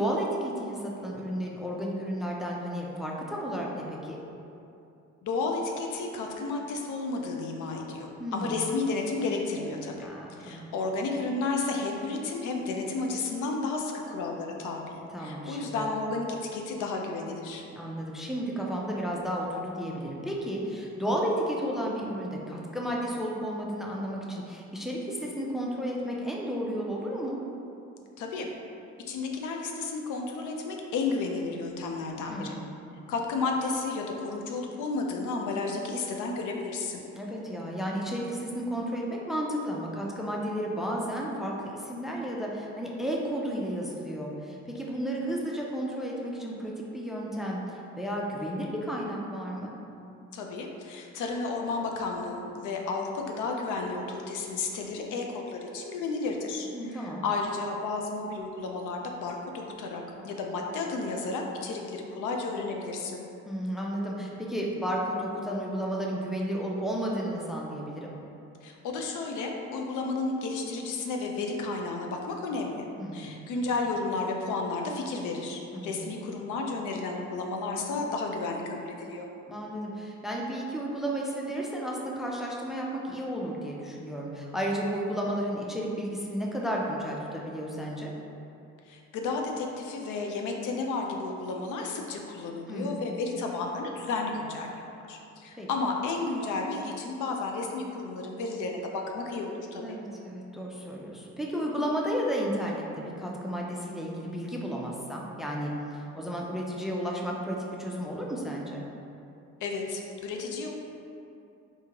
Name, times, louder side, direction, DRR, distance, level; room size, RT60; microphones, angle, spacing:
voice 1, 0.0-4.2 8.2-8.6 10.0-10.6 15.1-15.9 17.7-27.4 32.3-32.7 37.1-49.7 56.7-57.3 63.4-68.1 73.0-73.4 75.7-76.0 79.5-88.1 92.7-93.1 95.6-95.7 99.8-108.9, equal, ahead, -2 dB, 0.4 m, -33 dB
voice 2, 5.2-17.6 28.2-28.5 29.1-32.5 33.1-37.0 50.3-63.2 68.6-72.9 73.1-79.3 88.9-100.0 109.6-110.7, left 3 dB, 80° left, 2 dB, 0.5 m, -32 dB
3.6 x 2.7 x 2.8 m, 2.7 s
cardioid pair, 90°, 30 cm